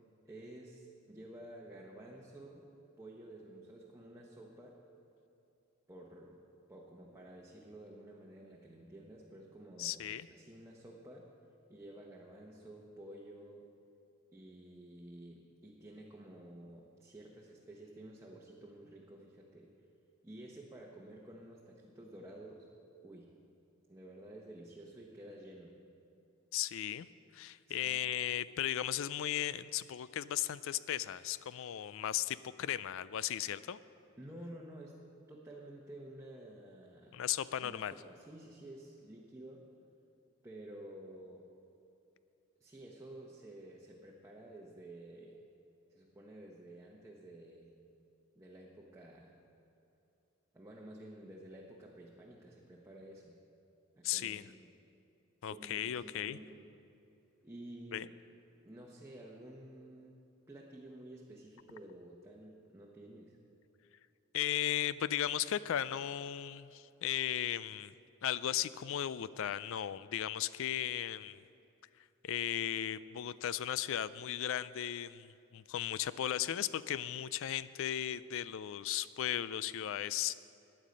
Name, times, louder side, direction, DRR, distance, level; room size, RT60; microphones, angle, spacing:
voice 1, 0.2-2.7 3.0-4.8 5.9-6.4 6.7-11.3 11.7-13.7 14.3-19.7 20.2-22.7 23.0-23.3 23.9-25.8 27.7-28.0 34.2-35.0 35.3-37.2 37.6-39.7 40.4-41.5 42.6-45.4 45.9-47.7 48.3-49.3 50.5-53.3 54.0-54.4 55.5-56.6 57.4-58.1 58.6-60.2 60.5-63.4, right 1 dB, 15° right, -2 dB, 1.0 m, -52 dB
voice 2, 9.8-10.3 26.5-27.1 27.3-33.8 37.1-37.9 54.0-54.4 55.4-56.4 57.9-58.1 64.3-67.9 68.2-71.4 72.2-80.3, left 11 dB, 70° left, 17 dB, 0.4 m, -36 dB
16.0 x 10.0 x 5.2 m, 2.7 s
head